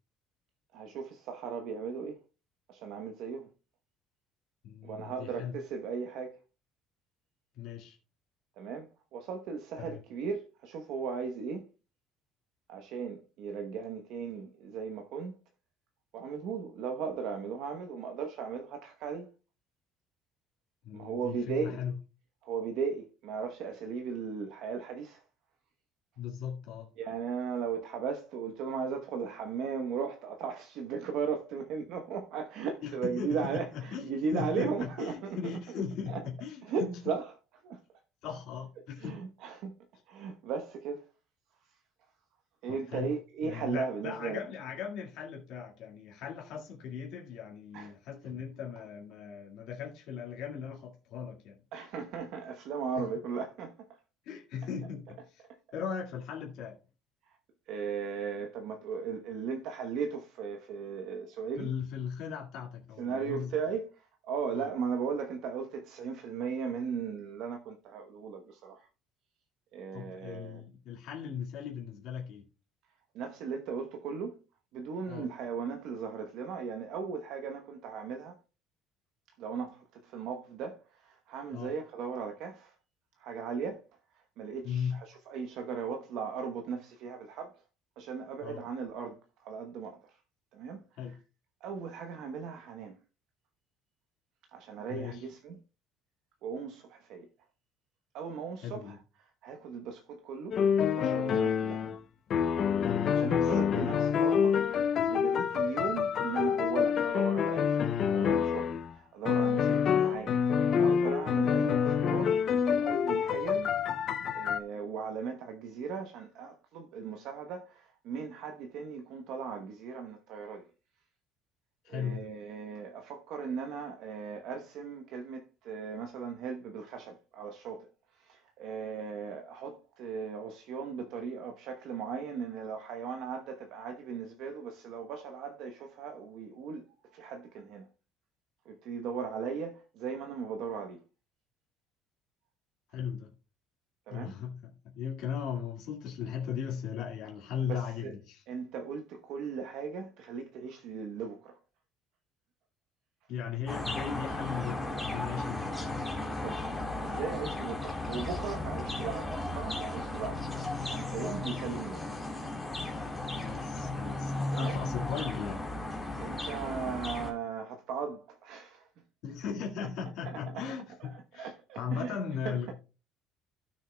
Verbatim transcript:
هشوف السحرة بيعملوا ايه عشان اعمل زيهم، وانا مم، دي هقدر حلوة. اكتسب اي حاجة. ماشي. تمام، وصلت للساحر تمام. الكبير هشوف هو عايز ايه عشان يرجعني تاني زي ما كنت، واعمله له. لو هقدر اعمله هعمله، ما اقدرش اعمله هضحك عليه. ما مم، هو دي فكرة بدائي، حلوة. هو بدائي ما يعرفش اساليب الحياة الحديثة. بالظبط اه. يعني انا لو اتحبست وقلت لهم عايز ادخل الحمام ورحت قطعت الشباك وهربت منه تبقى جديدة على جديدة عليهم. صح. صح اه. بس كده. إيه طب انت حلو. ايه ايه يعني حلها لا لا، بالنسبة عجبني لك؟ عجبني الحل بتاعك، يعني حل حاسه كرييتيف، يعني حاسس ان انت ما ما ما دخلتش في الالغام اللي انا حاططها لك يعني. افلام عربي كلها. ايه رأيك في الحل بتاعي؟ إيه طب ما تقول ال- اللي انت حليته في في في سؤالي، ال... في الخدعة بتاعتك او السيناريو اللغز بتاعك. بتاعي. اه لا، اه. ما انا بقول لك انت قلت تسعين في المية من اللي انا كنت هقوله لك بصراحة. طب إيه، ال... الحل المثالي بالنسبة لك ايه؟ نفس اللي انت قلته كله، بدون اه. الحيوانات اللي ظهرت لنا. يعني اول حاجة انا كنت هعملها لو انا اتحطيت في الموقف ده، هعمل اه. زيك، هدور على كهف، حاجة عالية. ما لقيتش مهم. هشوف اي شجرة واطلع اربط نفسي فيها بالحبل عشان ابعد اه. عن الارض على قد ما اقدر. تمام. حلو. اول حاجة هعملها هنام عشان اريح ماشي. جسمي، واقوم الصبح فايق. اول ما اقوم حلو الصبح جدا. هاكل البسكوت كله واشرب المية كلها عشان احس بنفسي طاقة لبقية اليوم. ان انا اولا ادور على اكل، ادور على شرب، ادور على الناس اللي معايا، اقدر اعمل اي افكار او اي حيل آه، وعلامات على الجزيرة عشان اطلب المساعدة من حد تاني يكون طالع على الجزيرة من الطيارة دي. حلو ده. آه، افكر ان انا آه، ارسم كلمة آه، مثلا هيلب بالخشب على الشاطئ. آه، احط آه، عصيان بطريقة بشكل معين ان لو حيوان عدى تبقى عادي بالنسبة له، بس لو بشر عدى يشوفها ويقول في حد كان هنا، ويبتدي يدور عليا زي ما انا ما بدور عليه. حلو ده. طب تمام. يمكن انا ما وصلتش للحتة دي، بس لا يعني الحل ده بس عاجبني. انت قلت كل حاجة تخليك تعيش ل- لبكرة. يعني هي هي دي حل لبكرة ان انا اعيش لبكرة. ازاي اعيش لبكرة وبكرة معيش وقت اصلا، معيش وقت. انت يوم بيكلم يوم. لا لا، سرفايفل يعني. انت هتتعض. عامة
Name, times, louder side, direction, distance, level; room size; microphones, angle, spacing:
voice 1, 0.7-2.2 2.7-3.5 4.8-6.3 8.6-8.9 9.1-11.6 12.7-15.3 16.1-19.3 20.9-21.8 22.4-25.2 27.0-35.4 36.1-36.2 36.7-37.2 37.6-37.8 39.0-39.7 40.1-41.0 42.6-44.4 47.7-47.9 51.7-53.7 57.7-61.7 63.0-63.9 64.3-68.9 69.7-70.6 73.1-74.4 74.7-78.4 79.4-82.7 83.2-83.8 84.4-87.5 88.0-90.0 90.5-90.8 91.6-92.9 94.5-95.6 96.4-97.3 98.1-99.0 99.4-100.6 100.9-101.9 103.1-104.6 105.1-107.8 108.0-110.3 110.8-112.4 112.7-113.7 114.3-120.7 121.9-127.9 128.2-136.8 137.1-137.9 138.7-141.0 144.1-144.3 147.7-148.1 148.5-151.6 156.2-156.6 157.0-162.0 164.5-164.8 166.2-168.9 170.3-170.6 171.0-171.1 171.4-172.2 172.4-172.5, right 6 dB, 60° right, 1.0 m, -37 dB
voice 2, 4.6-5.6 7.6-8.0 9.8-10.0 20.8-21.9 26.2-26.9 32.8-37.0 38.2-39.2 42.7-43.1 43.4-51.6 53.0-53.2 54.3-55.4 55.7-56.8 61.6-63.5 64.5-64.7 69.9-72.4 75.1-75.3 81.5-81.7 84.6-85.0 88.4-88.6 91.0-91.1 94.9-95.3 98.6-99.0 103.2-103.6 121.8-122.3 142.9-143.3 144.1-148.4 153.3-155.8 163.4-165.6 169.2-172.7, left 7 dB, 65° left, 1.9 m, -38 dB
sound 1, 100.5-102.0 102.3-108.9 109.2-114.6, left 7 dB, 35° left, 0.5 m, -27 dB
sound 2, 153.7-167.3, left 2 dB, 5° left, 1.9 m, -35 dB
16.0 x 6.3 x 2.2 m
cardioid pair, 175°, 0 cm